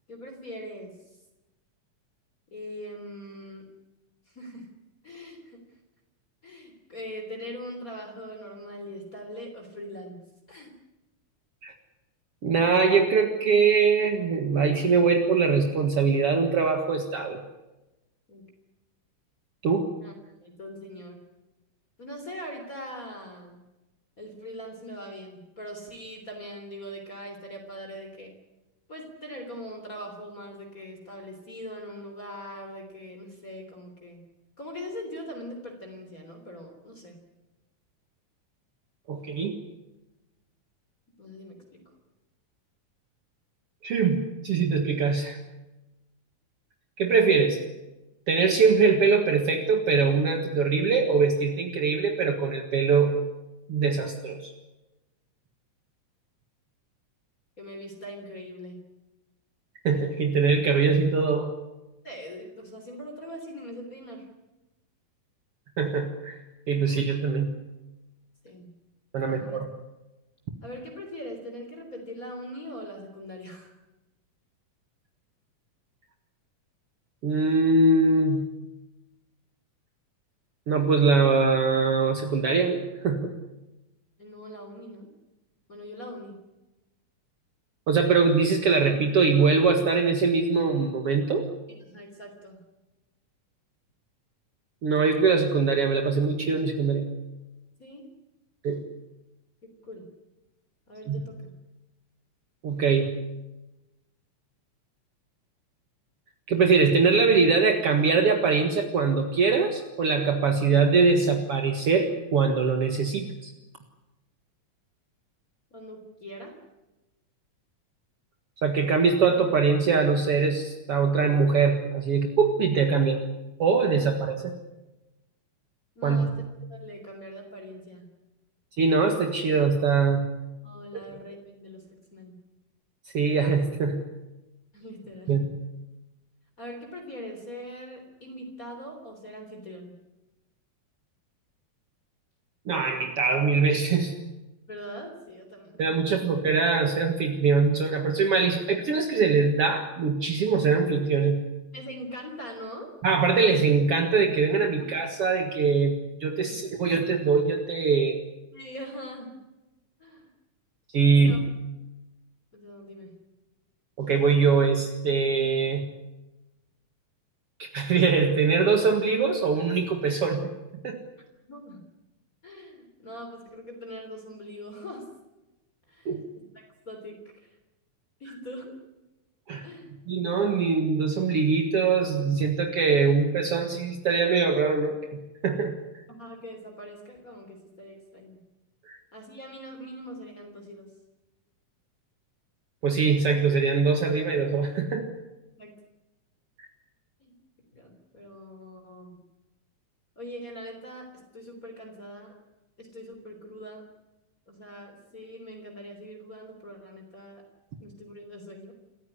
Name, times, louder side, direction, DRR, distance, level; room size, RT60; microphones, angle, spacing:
voice 1, 0.1-0.9 2.5-3.7 4.3-4.7 5.0-5.6 6.4-10.2 10.5-10.7 18.3-18.4 20.0-20.1 20.4-21.2 22.0-23.6 24.2-28.3 28.9-34.2 34.6-37.2 41.2-41.8 57.6-58.8 62.0-64.3 68.4-68.7 69.3-69.6 70.6-73.7 84.2-85.1 85.7-86.3 91.8-92.6 97.8-98.1 99.6-100.1 100.9-101.5 115.7-116.6 123.9-124.0 126.0-126.3 126.7-128.1 130.6-132.4 134.7-135.4 136.6-139.9 144.7-146.1 151.7-152.9 154.8-154.9 156.4-156.6 158.5-159.4 160.0-160.3 161.1-161.4 162.5-163.1 171.5-171.8 172.4-175.1 175.9-177.6 178.2-178.7 179.6-179.9 186.1-188.4 189.1-190.9 195.5-195.7 197.2-197.3 197.7-199.2 200.2-202.3 202.8-203.9 204.5-207.4 207.8-208.7, equal, 30° left, 3 dB, 3.8 m, -41 dB
voice 2, 12.4-17.4 19.6-19.9 39.1-39.6 43.8-45.4 47.0-47.6 48.3-53.2 53.7-54.5 59.8-61.5 65.8-66.4 66.7-67.6 69.1-69.7 77.2-78.4 80.7-83.3 87.9-91.5 94.8-97.1 98.6-98.8 101.1-101.2 102.6-103.1 106.5-113.5 118.6-123.2 123.6-124.5 126.0-126.4 128.8-130.3 133.1-134.0 135.3-135.5 142.7-144.1 145.8-151.4 153.0-158.2 160.9-161.4 164.0-165.9 167.6-170.5 170.8-171.0 176.1-176.2 179.5-179.7 180.1-185.8 188.9-189.0 192.8-195.1, right 5 dB, 55° right, 4 dB, 2.5 m, -23 dB
27.0 x 15.5 x 9.9 m, 1.0 s
omnidirectional pair, 3.3 m